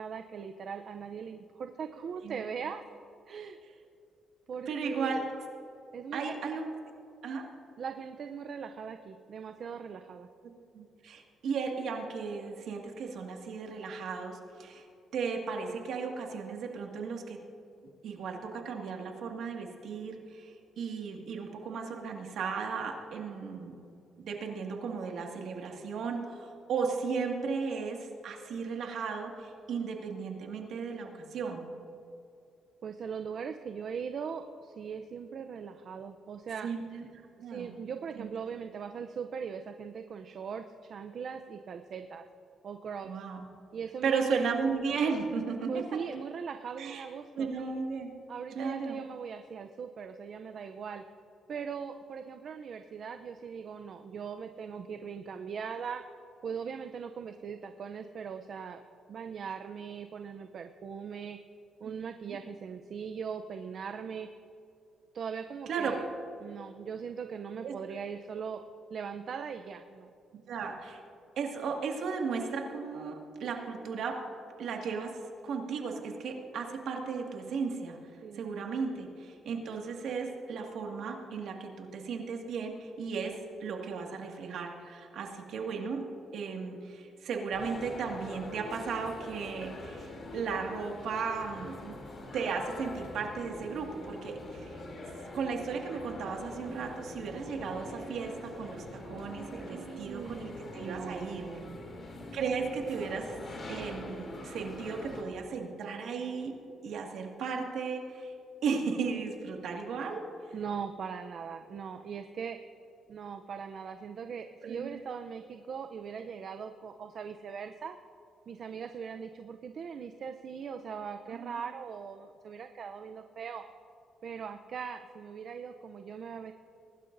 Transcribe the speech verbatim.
nada, que literal a nadie le importa cómo te veas. Pero igual, es muy, hay, hay un... Ajá. La gente es muy relajada aquí, demasiado relajada. Y, y aunque sientes que son así de relajados, ¿te parece que hay ocasiones de pronto en los que igual toca cambiar la forma de vestir y ir un poco más organizada en, dependiendo como de la celebración, o siempre es así relajado independientemente de la ocasión? Pues a los lugares que yo he ido sí es siempre relajado, o sea, sí, yo por ejemplo obviamente vas al súper y ves a gente con shorts, chanclas y calcetas o crocs. Wow. Y eso pero suena muy bien. Pues sí, muy relajado y muy a gusto. Suena muy bien. Ahorita claro. Yo me voy así al súper, o sea, ya me da igual. Pero, por ejemplo, en la universidad yo sí digo, no, yo me tengo que ir bien cambiada, pues obviamente no con vestido y tacones, pero, o sea, bañarme, ponerme perfume, un maquillaje sencillo, peinarme, todavía como claro. que, no, yo siento que no me es... podría ir solo levantada y ya. No. Ya. Eso, eso demuestra cómo la cultura la llevas contigo, es, es que hace parte de tu esencia, sí. seguramente. Entonces es la forma en la que tú te sientes bien y es lo que vas a reflejar. Así que bueno, eh, seguramente también te ha pasado que la ropa te hace sentir parte de ese grupo, porque con la historia que me contabas hace un rato, si hubieras llegado a esa fiesta con los tacones, el vestido con el que te ibas a ir, ¿crees que te hubieras eh, sentido que podías entrar ahí y hacer parte y disfrutar igual? No, para nada, no, y es que no, para nada, siento que si yo hubiera estado en México y hubiera llegado, con, o sea, viceversa, mis amigas hubieran dicho, ¿por qué te viniste así? O sea, qué raro, o se hubiera quedado viendo feo, pero acá, si me hubiera ido como yo me había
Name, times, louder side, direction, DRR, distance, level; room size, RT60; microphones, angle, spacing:
voice 1, 0.0-2.8 3.3-3.6 4.5-5.1 5.9-6.4 7.8-10.3 32.8-36.7 37.4-42.2 42.6-43.2 43.7-44.4 45.7-47.7 48.3-51.0 51.5-56.0 56.4-58.8 59.1-61.4 61.8-64.3 65.1-66.0 66.4-68.6 68.9-70.1 78.2-78.4 99.7-100.4 100.8-101.8 110.5-112.6 113.1-118.0 118.5-123.6 124.2-126.5, right 6 dB, 55° right, 7 dB, 0.6 m, -40 dB
voice 2, 4.7-5.2 6.1-6.6 7.2-7.4 10.7-14.9 15.1-17.4 18.0-23.8 24.2-31.7 36.6-37.1 37.4-37.8 38.2-38.3 43.0-43.5 44.0-45.8 46.8-47.0 47.4-48.1 48.5-49.0 62.2-62.4 65.7-65.9 67.6-67.7 70.5-71.0 71.4-74.2 74.6-75.1 75.4-78.0 78.3-83.3 83.6-86.0 86.3-92.0 92.3-94.8 95.3-101.5 102.3-103.4 103.7-106.5 106.8-108.3 108.6-110.2 114.6-115.0 121.3-121.6, right 5 dB, 75° right, 2 dB, 1.9 m, -35 dB
sound 1, 87.5-105.2, left 1 dB, 45° left, 2.9 m, -44 dB
21.0 x 12.0 x 2.6 m, 2.6 s
cardioid pair, 90°, 0 cm